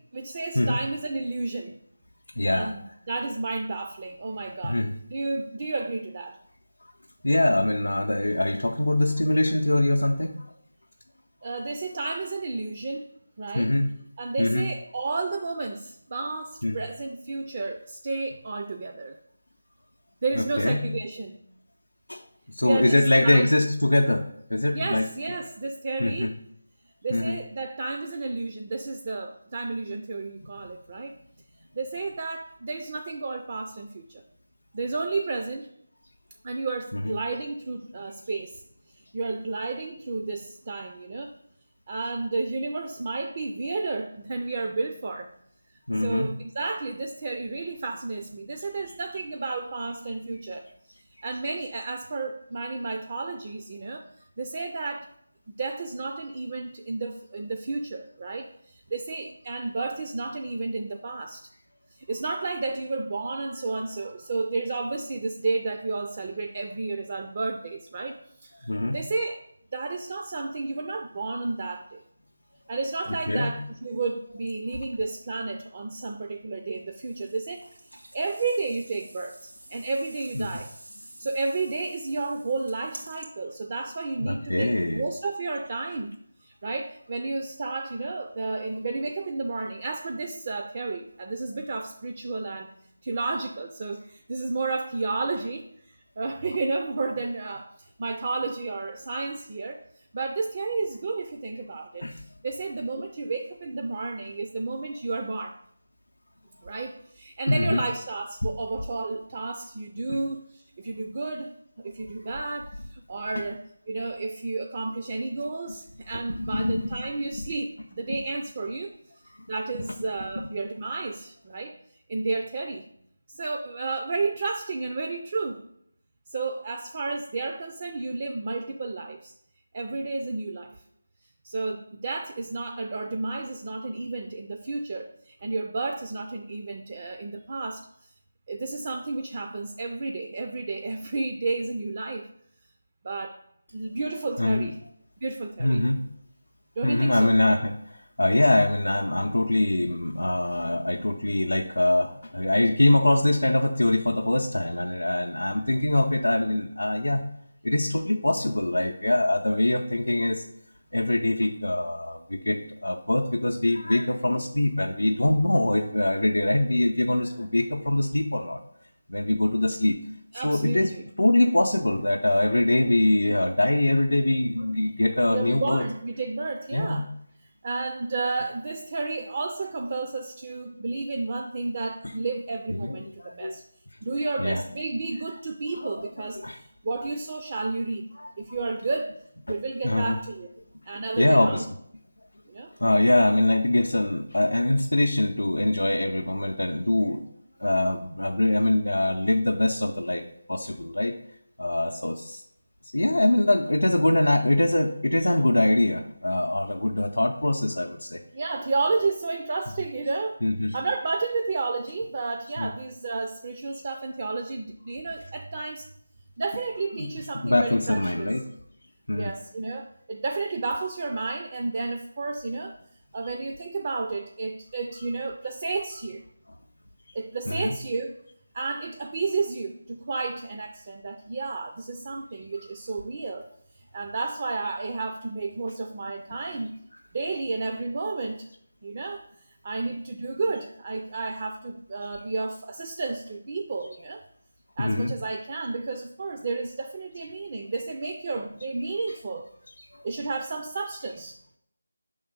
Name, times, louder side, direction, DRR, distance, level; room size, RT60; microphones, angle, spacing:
voice 1, 0.1-1.8 2.5-2.8 3.1-4.8 5.1-6.4 11.4-13.1 13.4-13.7 14.2-19.2 20.2-21.4 22.6-23.5 24.7-26.3 27.0-31.2 31.7-34.2 34.7-35.7 36.4-38.6 38.9-41.3 41.9-45.3 46.0-50.6 51.2-54.1 54.4-55.1 55.6-61.4 61.9-69.4 69.7-72.0 72.7-77.6 78.1-80.7 81.2-86.1 86.4-92.7 93.0-99.8 100.1-102.1 102.4-105.6 106.6-111.5 111.8-118.9 119.5-121.7 122.1-122.9 123.3-125.6 126.3-129.3 129.7-130.8 131.4-137.9 138.5-142.3 143.0-143.4 143.7-144.7 145.2-145.8 146.8-147.3 170.3-171.1 175.3-177.1 177.6-183.6 184.0-188.0 188.4-189.2 189.5-190.5 190.9-191.6 192.5-192.7 208.3-210.4 210.7-215.9 216.4-218.3 219.1-222.8 223.1-226.2 227.1-228.1 228.5-233.5 233.9-236.8 237.1-238.5 238.8-239.3 239.6-244.2 244.8-249.5 250.0-251.6, right 3 dB, 40° right, 4 dB, 0.4 m, -31 dB
voice 2, 2.4-2.7 4.6-4.9 7.2-10.4 13.5-13.9 14.4-14.7 16.6-16.8 20.4-20.9 22.1-22.2 22.5-24.2 24.5-25.1 26.0-26.3 27.1-27.4 36.9-37.2 45.9-46.3 68.6-69.0 73.3-73.6 80.3-80.5 84.2-85.0 102.0-102.2 107.5-107.8 110.1-110.2 116.1-117.0 119.7-119.8 120.4-120.5 144.4-144.7 145.6-146.0 146.8-157.2 157.6-160.4 160.9-168.6 169.1-170.0 170.3-170.9 171.2-175.8 176.7-177.1 182.7-183.5 184.4-184.6 185.8-185.9 186.2-186.6 188.2-188.3 189.8-190.2 191.2-191.6 192.8-197.2 197.6-200.2 200.5-201.1 201.6-202.4 202.9-208.2 210.4-210.8 212.6-212.7 217.0-217.1 217.4-218.4 219.1-219.3 227.1-227.2 227.5-227.7 244.8-245.2, left 1 dB, 85° left, 2 dB, 0.5 m, -23 dB
Pouring Soda into Glass, 77.1-83.3, right 1 dB, 85° right, 1.8 m, -48 dB
5.5 x 3.5 x 5.1 m, 0.73 s
figure-of-eight pair, 165°, 0 cm